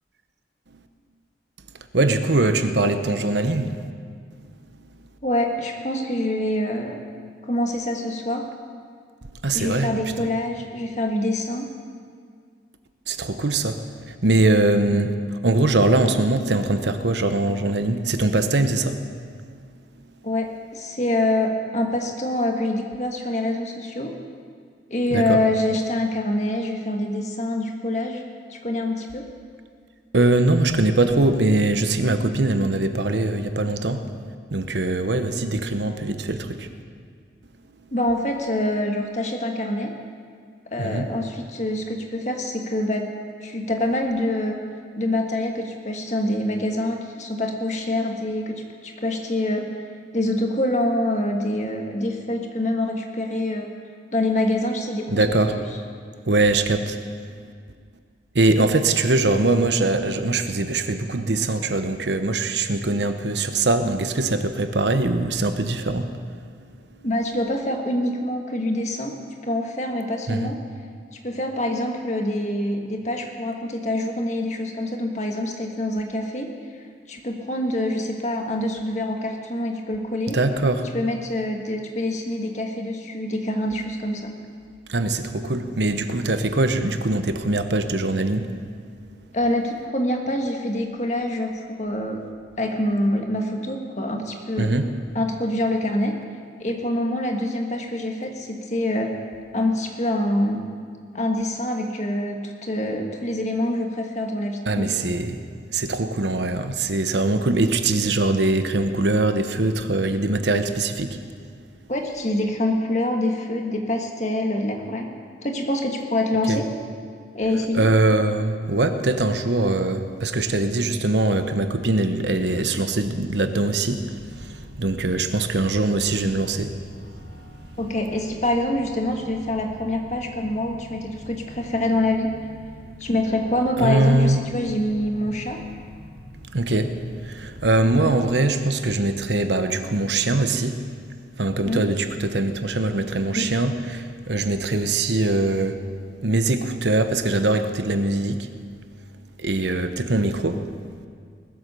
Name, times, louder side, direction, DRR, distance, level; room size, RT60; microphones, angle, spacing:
voice 1, 1.9-3.8 9.4-9.9 10.2-10.3 13.1-19.2 25.1-25.4 30.1-34.1 34.5-36.7 40.8-41.1 55.1-55.6 56.3-57.0 57.2-57.4 58.3-66.1 70.3-70.5 80.3-80.9 84.9-88.5 94.6-94.9 104.7-105.5 105.7-111.2 116.5-116.6 117.7-126.7 133.8-134.4 136.5-140.8 141.4-145.8 146.2-148.5 149.4-150.7, right 2 dB, 80° right, 8 dB, 0.9 m, -22 dB
voice 2, 5.2-7.0 7.4-8.5 9.5-11.7 20.2-24.1 24.9-28.2 28.5-29.3 37.9-39.9 40.7-43.1 43.4-44.6 45.0-49.7 50.1-53.7 54.1-55.2 55.5-55.6 67.0-69.2 69.5-70.6 71.2-76.5 77.1-80.4 80.9-84.3 89.3-92.2 92.6-94.7 95.1-96.1 96.6-99.1 99.5-100.6 101.1-104.9 111.9-115.1 115.4-116.7 117.3-117.9 127.8-132.3 133.0-135.6 141.7-141.9 143.3-143.5, left 1 dB, 40° left, 2 dB, 1.5 m, -25 dB
sound 1, 123.9-138.4, equal, 60° right, 1.8 m, -44 dB
20.0 x 7.9 x 6.9 m, 2.1 s
head